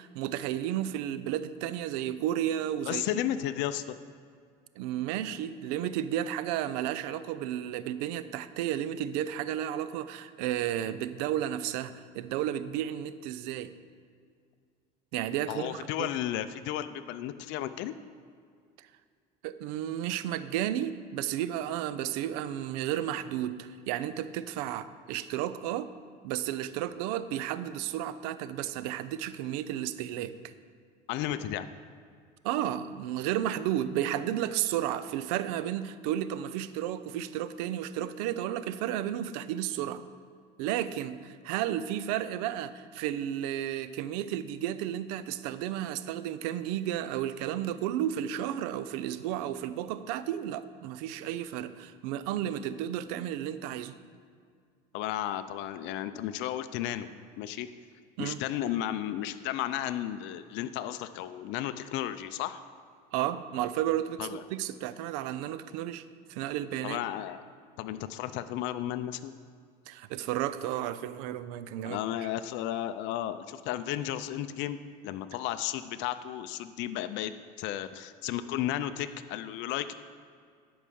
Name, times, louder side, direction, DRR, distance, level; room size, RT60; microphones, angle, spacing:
voice 1, 0.0-3.0 4.8-13.7 15.1-16.1 18.8-18.9 19.4-25.9 26.2-30.5 32.4-40.0 40.6-54.0 58.2-58.4 63.1-66.0 66.3-67.0 69.9-72.3, right 11 dB, 85° right, 14 dB, 0.5 m, -33 dB
voice 2, 2.9-3.8 15.5-17.9 31.1-31.7 54.9-57.1 57.4-57.7 58.2-62.6 64.2-64.4 66.8-67.4 67.8-69.3 71.8-74.8 75.0-77.3 77.6-80.0, left 12 dB, 65° left, 11 dB, 0.5 m, -33 dB
11.0 x 4.8 x 6.9 m, 2.1 s
supercardioid pair, 100°, 20 cm